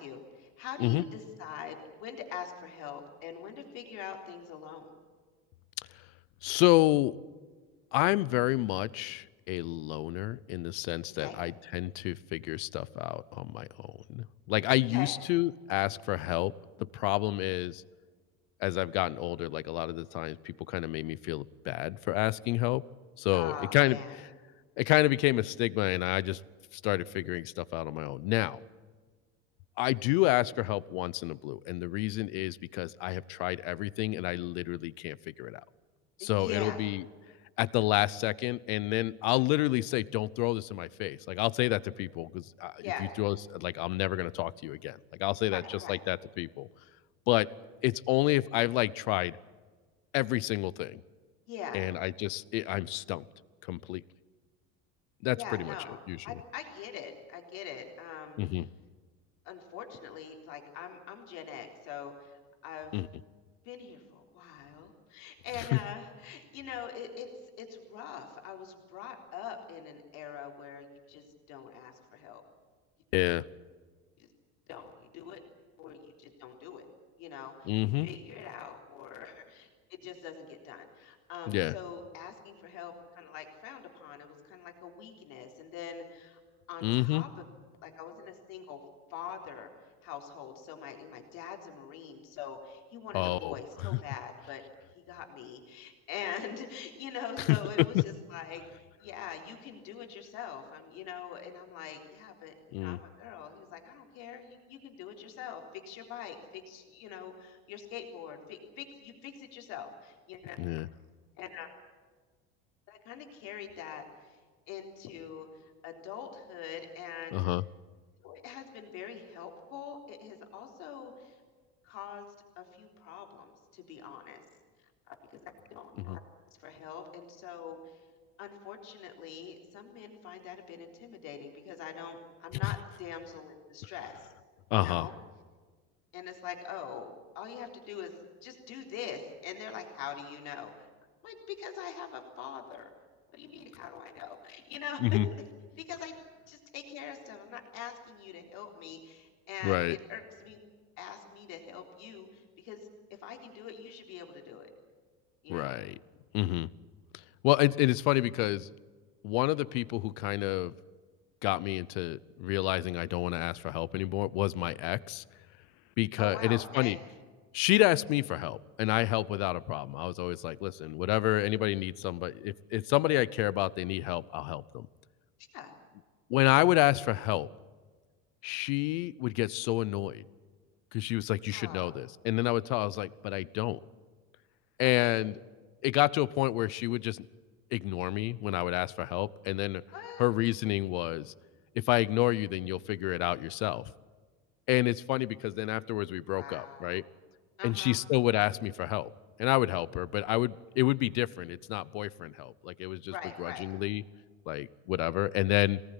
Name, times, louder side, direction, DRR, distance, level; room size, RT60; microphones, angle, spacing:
voice 1, 0.0-4.9 11.2-11.4 14.8-15.1 23.3-24.2 36.2-36.8 39.2-39.5 42.8-43.1 45.5-46.0 51.5-51.8 55.4-56.0 56.2-58.7 59.5-63.0 63.6-67.3 67.6-72.4 74.7-75.4 75.8-76.8 77.2-86.4 86.7-87.3 87.8-88.8 89.1-89.7 90.0-94.6 95.0-110.6 111.4-111.7 112.9-114.4 114.7-117.5 118.2-121.4 121.8-122.3 122.6-124.4 125.3-125.4 125.7-126.2 126.6-128.1 128.4-134.3 134.8-135.1 136.1-137.1 137.4-138.1 138.4-140.9 141.2-142.9 143.3-145.2 145.8-146.1 146.5-150.6 151.0-154.7 155.4-155.8 166.2-167.0 175.5-175.7 181.5-182.0 184.8-185.2 189.9-190.3 196.3-197.0 197.6-198.0 203.1-203.7, left 9 dB, 65° left, 3 dB, 3.7 m, -43 dB
voice 2, 6.4-7.2 7.9-16.5 16.9-17.8 18.6-22.8 23.2-24.0 24.8-26.4 26.7-28.6 29.8-35.6 36.2-37.0 37.6-42.8 43.2-45.6 45.9-46.7 47.3-47.5 47.8-49.4 50.1-51.0 51.7-53.2 53.7-54.0 55.2-55.7 56.1-56.2 58.4-58.7 62.9-63.1 73.1-73.4 77.7-78.1 81.5-81.7 86.8-87.3 93.1-93.5 97.5-97.6 102.7-103.0 110.6-110.9 117.3-117.6 126.1-126.2 132.6-132.7 134.7-135.1 145.0-145.3 149.6-150.0 155.5-155.9 156.3-156.7 157.4-158.7 159.2-160.7 161.4-165.2 166.0-167.0 167.5-174.9 176.3-177.5 178.4-180.2 180.9-183.8 184.8-185.3 185.8-187.3 187.7-189.8 190.2-191.3 191.7-193.8 194.7-197.0 197.6-199.1 199.4-203.1 203.4-204.0 204.5-205.8, left 19 dB, 85° left, 21 dB, 0.8 m, -29 dB
23.5 x 18.5 x 10.0 m, 1.4 s
cardioid pair, 175°, 29 cm